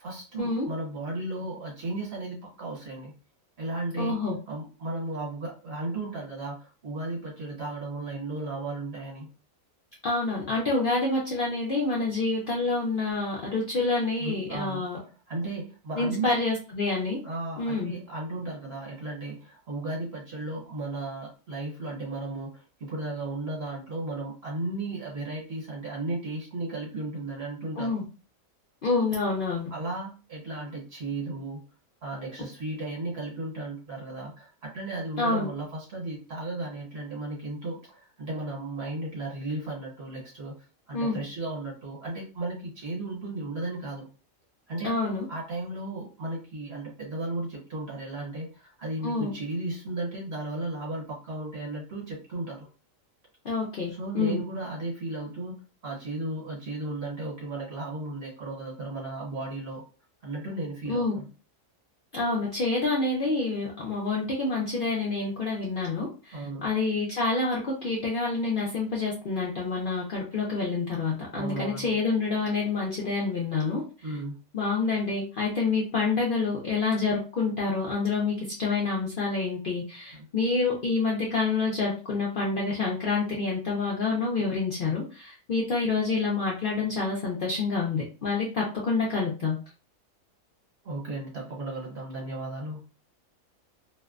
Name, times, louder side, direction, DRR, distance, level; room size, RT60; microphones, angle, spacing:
voice 1, 0.0-3.1 3.6-4.2 4.5-9.3 14.2-14.8 15.3-16.3 17.2-27.9 29.7-31.6 32.0-40.5 40.9-44.1 44.7-45.0 45.3-52.7 53.9-59.8 60.2-61.2 66.3-66.7 71.3-72.0 74.0-74.4 80.1-80.2 90.8-92.8, right 2 dB, 50° right, -4 dB, 1.2 m, -35 dB
voice 2, 4.0-4.4 10.0-15.0 16.0-17.2 17.6-17.9 27.8-28.0 28.8-29.7 35.2-35.5 40.9-41.2 44.8-45.3 49.0-49.3 53.4-53.9 54.1-54.4 60.9-61.2 62.1-73.8 74.5-89.6, left 3 dB, 60° left, -3 dB, 0.6 m, -27 dB
2.5 x 2.1 x 2.3 m, 0.34 s
omnidirectional pair, 1.4 m